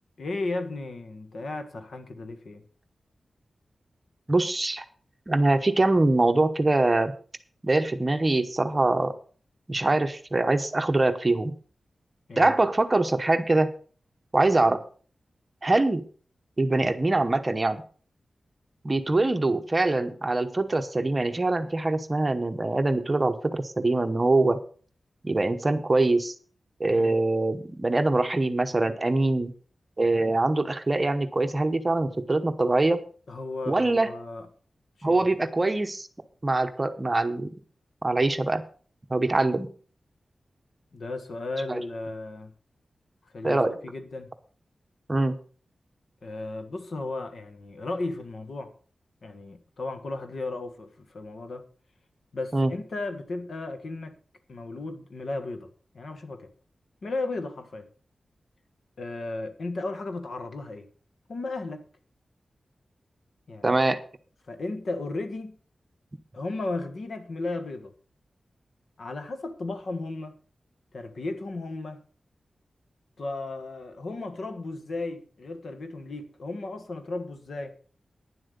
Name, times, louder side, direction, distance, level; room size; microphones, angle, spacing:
voice 1, 0.2-2.6 12.3-12.5 26.9-27.1 33.3-34.5 35.0-35.2 40.9-42.5 43.3-44.3 46.2-48.7 49.2-51.6 52.3-54.1 54.5-55.7 55.9-56.5 57.0-57.9 59.0-60.9 61.3-61.8 63.5-63.8 64.5-65.5 66.3-67.9 69.0-70.3 70.9-72.0 73.2-77.7, left 2 dB, 60° left, 1.6 m, -35 dB
voice 2, 4.3-4.8 5.3-7.1 7.6-9.1 9.7-11.5 12.4-13.7 14.3-14.8 15.6-16.0 16.6-17.8 18.8-24.6 25.2-26.3 26.8-29.5 30.0-33.0 33.7-34.1 35.0-36.1 36.4-37.5 38.0-38.6 39.1-39.7 41.7-41.8 43.4-43.8 45.1-45.4 52.5-52.7 63.6-64.0, right 2 dB, 25° right, 0.9 m, -23 dB
10.5 x 7.6 x 6.8 m
wide cardioid pair, 155°, 0 cm